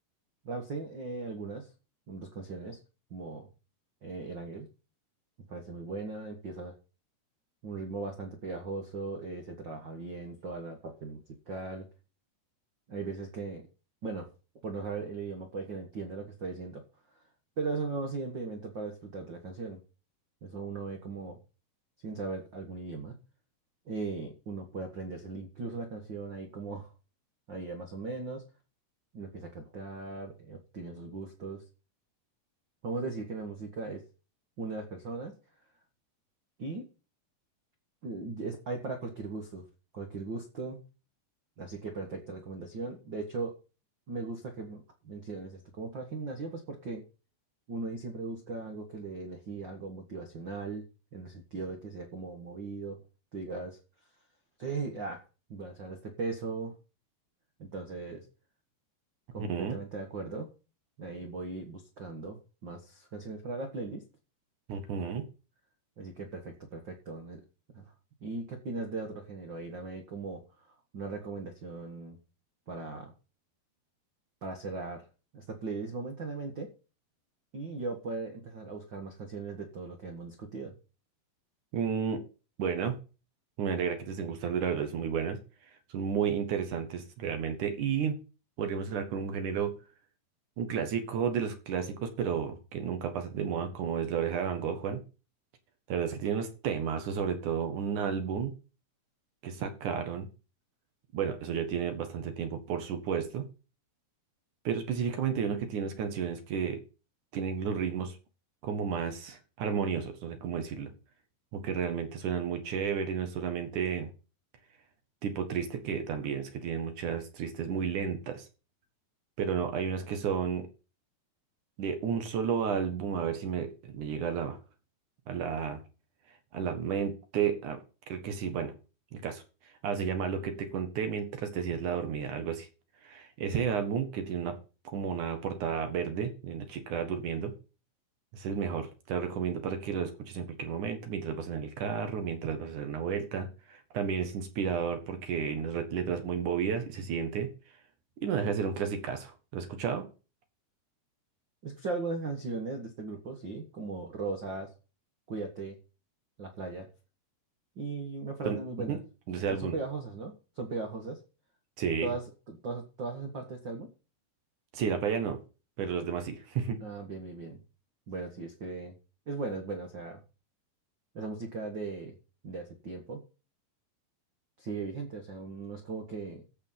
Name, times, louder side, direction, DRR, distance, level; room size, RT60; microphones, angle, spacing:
voice 1, 0.4-1.7 2.1-2.8 3.1-3.5 4.0-4.7 5.5-6.8 7.6-11.9 12.9-13.7 14.0-14.3 14.6-16.8 17.6-19.8 20.4-21.4 22.0-23.1 23.8-26.9 27.5-28.4 29.1-31.6 32.8-34.0 34.6-35.4 36.6-36.9 38.0-39.6 39.9-40.8 41.6-43.5 44.1-47.0 47.7-50.8 51.1-53.0 53.3-53.8 54.6-55.2 55.5-56.7 57.6-58.2 59.3-60.5 61.0-64.0 66.0-67.4 67.7-67.9 68.2-72.2 72.7-73.1 74.4-75.0 75.3-76.7 77.5-80.7 151.6-154.7 155.3-155.8 156.4-156.9 157.7-159.0 159.5-161.2 162.0-163.9 166.8-167.6 168.1-169.0 169.3-170.2 171.1-172.2 172.4-173.2 174.6-176.4, right 3 dB, 85° right, 3 dB, 1.0 m, -38 dB
voice 2, 59.4-59.8 64.7-65.3 81.7-82.2 82.6-83.0 83.6-85.4 85.9-88.2 88.6-89.8 90.6-95.0 95.9-98.5 99.4-100.3 101.1-103.5 104.6-106.8 107.3-108.2 108.6-110.9 111.5-114.1 115.2-118.5 119.4-120.7 121.8-124.6 125.3-125.8 126.5-128.7 129.1-129.4 129.8-132.7 133.0-134.6 134.8-137.5 138.3-147.5 148.2-150.1 158.4-158.6 158.9-159.0 159.3-159.8 161.8-162.1 164.7-165.4 165.8-166.8, right 7 dB, 60° right, 7 dB, 2.5 m, -32 dB
15.0 x 5.1 x 5.7 m, 0.33 s
omnidirectional pair, 4.9 m